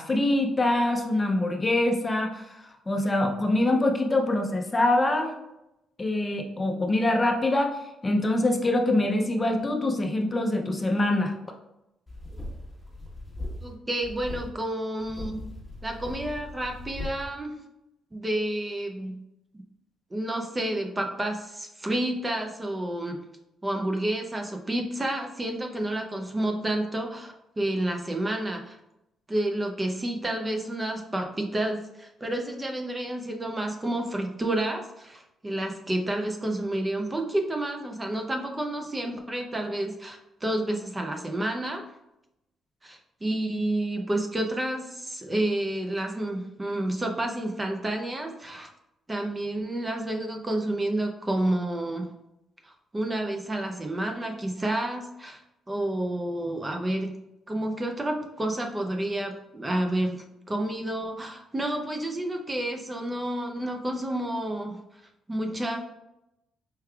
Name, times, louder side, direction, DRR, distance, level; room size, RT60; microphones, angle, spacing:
voice 1, 0.0-5.3 6.0-11.3, left 1 dB, 25° left, 3 dB, 0.5 m, -24 dB
wings low, 12.1-13.7 14.0-14.5 15.0-17.3, left 1 dB, 5° left, 1.3 m, -39 dB
voice 2, 13.6-15.4 15.8-17.5 18.1-19.2 20.1-23.2 23.6-28.8 29.3-41.8 42.8-48.7 49.1-52.1 52.6-55.4 55.7-57.1 57.5-64.8 65.3-65.8, right 1 dB, 20° right, 3 dB, 0.5 m, -30 dB
4.4 x 3.3 x 2.3 m, 0.88 s
cardioid pair, 90°, 0 cm